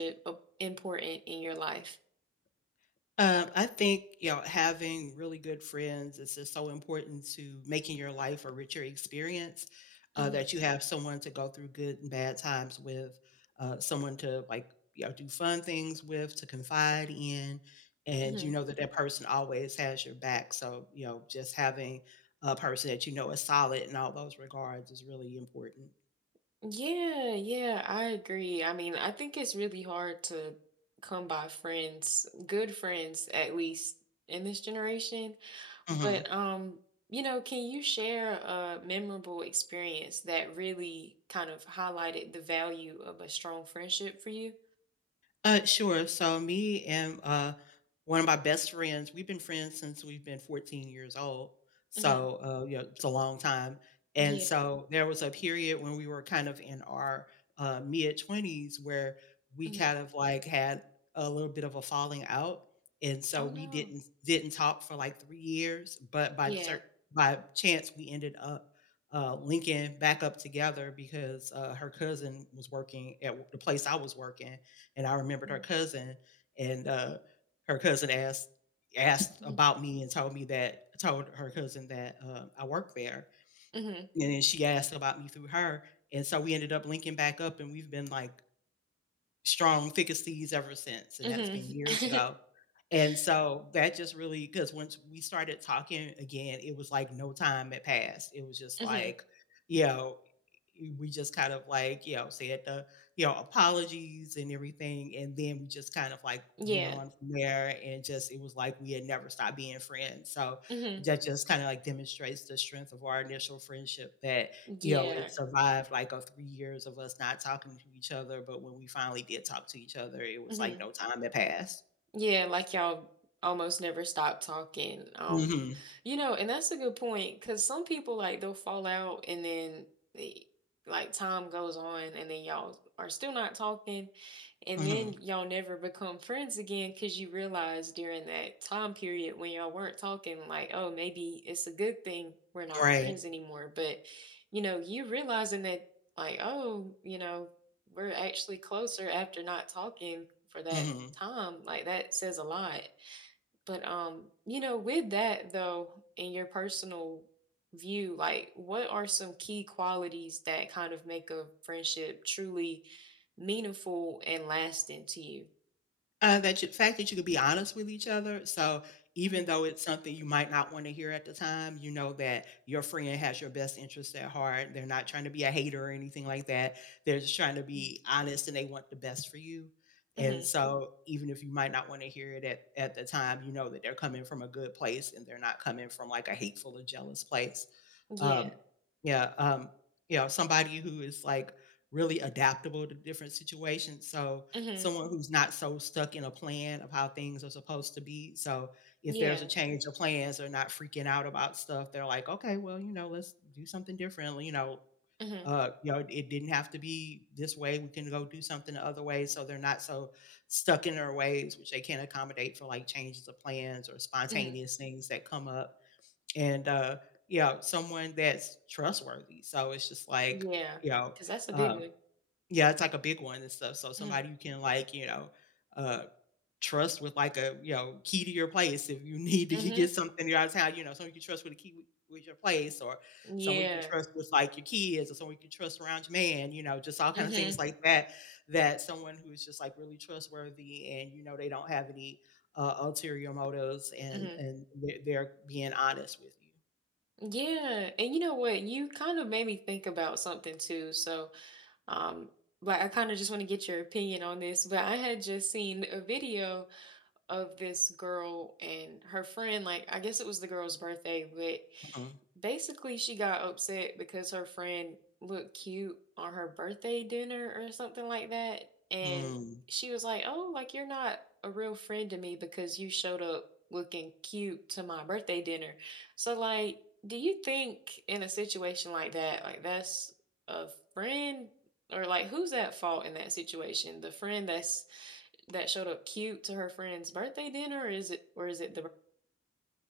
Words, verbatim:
it uh, important in your life? Um, I think, you know, having really good friends is just so important to making your life a richer experience, uh, Mhm. that you have someone to go through good and bad times with, uh, someone to like, you know, do fun things with, to confide in, and you Mhm. know that that person always has your back. So, you know, just having a person that you know is solid in all those regards is really important. Yeah, yeah, I agree. I mean, I think it's really hard to come by friends, good friends, at least in this generation. Mhm. But um, you know, can you share a memorable experience that really kind of highlighted the value of a strong friendship for you? Uh, sure. So me and uh, one of my best friends, we've been friends since we've been fourteen years old. Mhm. So uh, yeah, it's a long time. And Yeah. so there was a period when we were kind of in our uh, mid twenties where we Mhm. kind of like had a little bit of a falling out, and so Oh we no. didn't didn't talk for like three years. But by Yeah. cer- by chance, we ended up uh, linking back up together because uh, her cousin was working at w- the place I was working, and I remembered her Mhm. cousin, and, uh, her cousin asked asked Mhm. about me and told me that told her cousin that, um, I worked there, Mhm. and then she asked about me through her, and so we ended up linking back up, and we've been, like, strong, thick as thieves ever since, and that's been Mhm. years ago. And so that just really, because once we started talking again, it was like no time had passed. It was just Mhm. like, you know, y we just kind of like, you know, said the, you know, apologies and everything, and then we just kind of like went Yeah. on from there, and just it was like we had never stopped being friends. So Mhm. that just kinda like demonstrates the strength of our initial friendship that, you know, it Yeah. survived like a three years of us not talking to each other, but when we finally did talk to each other, it was like Mhm. no time had passed. Yeah, like y'all almost never stop talking. Um, Mhm. you know, and that's a good point because some people like they'll fall out and then they like time goes on and then y'all are still not talking and then Mhm. y'all never become friends again because you realize during that time period when y'all weren't talking, like, oh, maybe it's a good thing we're not Right. friends anymore. But you know, you realizing that like, oh, you know, we're actually closer after not talking for that Mhm. time, like, that says a lot. But, um, you know, with that though, in your personal view, like, what are some key qualities that kind of make a friendship truly meaningful and lasting to you? Uh, that you fact that you could be honest with each other, so even Mhm. though it's something you might not wanna hear at the time, you know that your friend has your best interest at heart. They're not trying to be a hater or anything like that. They're just trying to Mhm. be honest, and they want the best for you. And Mhm. so even if you might not wanna hear it at at the time, you know that they're coming from a good place, and they're not coming from, like, a hateful or jealous place. Yeah. Um, yeah, um, you know, somebody who is, like, really adaptable to different situations, so Mhm. someone who's not so stuck in a plan of how things are supposed to be. So if there's a Yeah. change of plans, they're not freaking out about stuff. They're like, "Okay, well, you know, let's do something different." You know, Mhm. uh, you know, it didn't have to be this way. We can go do something the other way. So they're not so stuck in their ways, which they can't accommodate for like changes of plans or Mhm. spontaneous things that come up. And uh, you know, someone that's trustworthy. So it's just like, Yeah. you know, Because that's a big um, one. yeah, it's like a big one and stuff. So Mhm. somebody you can like, you know, uh trust with like a, you know, key to your place if you need to get Mhm. something out of town, you know, someone you can trust with a key with, with your place, or someone you can Yeah. trust with like your kids, or someone you can trust around your man, you know, just all kind of things Mhm. like that. That someone who is just like really trustworthy, and you know they don't have any uh ulterior motives, and Mhm. and they're, they're being honest with you. Yeah, and you know what? You kind of made me think about something too. So, um, like I kind of just want to get your opinion on this, but I had just seen a video of this girl and her friend, like I guess it was the girl's birthday, but Mhm. basically she got upset because her friend looked cute on her birthday dinner or something like that. And Mm. she was like, "Oh, like you're not a real friend to me because you showed up looking cute to my birthday dinner." So like, do you think in a situation like that, like that's a friend or like who's at fault in that situation? The friend that's that showed up cute to her friend's birthday dinner, or is it or is it the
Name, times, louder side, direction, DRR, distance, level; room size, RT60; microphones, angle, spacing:
voice 1, 0.0-2.0 10.1-10.4 18.2-18.5 26.6-30.5 31.0-33.9 34.3-36.8 37.1-44.5 52.0-52.2 54.2-54.4 59.6-59.9 63.3-63.9 66.4-66.8 75.5-75.6 79.4-79.6 83.7-84.1 91.2-92.2 93.0-93.2 98.8-99.1 106.6-107.0 110.7-111.0 114.7-115.3 120.5-120.8 122.1-123.1 123.4-125.5 125.7-129.8 130.1-130.3 130.9-145.8 146.2-147.5 147.9-150.3 150.5-150.9 151.2-153.3 153.7-157.2 157.7-165.5 169.3-169.5 177.7-177.9 180.2-180.5 188.1-188.5 194.5-194.9 199.1-199.5 205.2-205.5 214.3-214.6 220.3-220.8 221.2-221.9 224.0-224.2 229.5-229.9 233.2-233.9 237.1-237.6 244.1-244.4 247.2-252.3 252.6-257.0 257.3-262.1 262.4-265.0 265.2-268.6 268.9-269.3 269.7-271.2 271.4-273.4 273.7-276.7 277.0-280.1 280.5-281.5 281.9-288.9, right 3 dB, 25° right, 9 dB, 0.5 m, -36 dB
voice 2, 3.2-13.1 13.6-14.6 15.0-25.9 35.9-36.2 45.4-47.5 48.1-51.5 51.9-53.8 54.1-57.2 57.6-59.1 59.5-60.8 61.1-62.6 63.0-66.8 67.1-68.6 69.1-76.2 76.6-77.2 77.7-78.4 78.9-83.2 84.1-85.8 86.1-88.3 89.4-92.3 92.9-99.1 99.7-100.1 100.8-106.4 106.7-110.7 111.0-121.8 125.3-125.8 134.8-135.1 142.7-143.2 150.7-151.1 166.2-179.7 180.2-187.6 188.2-188.5 189.0-189.7 190.1-191.5 191.9-194.4 194.8-198.7 199.0-203.3 203.6-204.8 205.4-215.7 216.3-217.0 217.3-220.4 220.8-221.1 221.5-221.8 222.5-225.3 225.8-226.1 226.6-231.8 232.1-242.2 242.5-246.3 261.9-262.2 269.0-269.6, left 6 dB, 40° left, 13 dB, 0.4 m, -34 dB
19.0 x 6.3 x 2.7 m, 0.65 s
head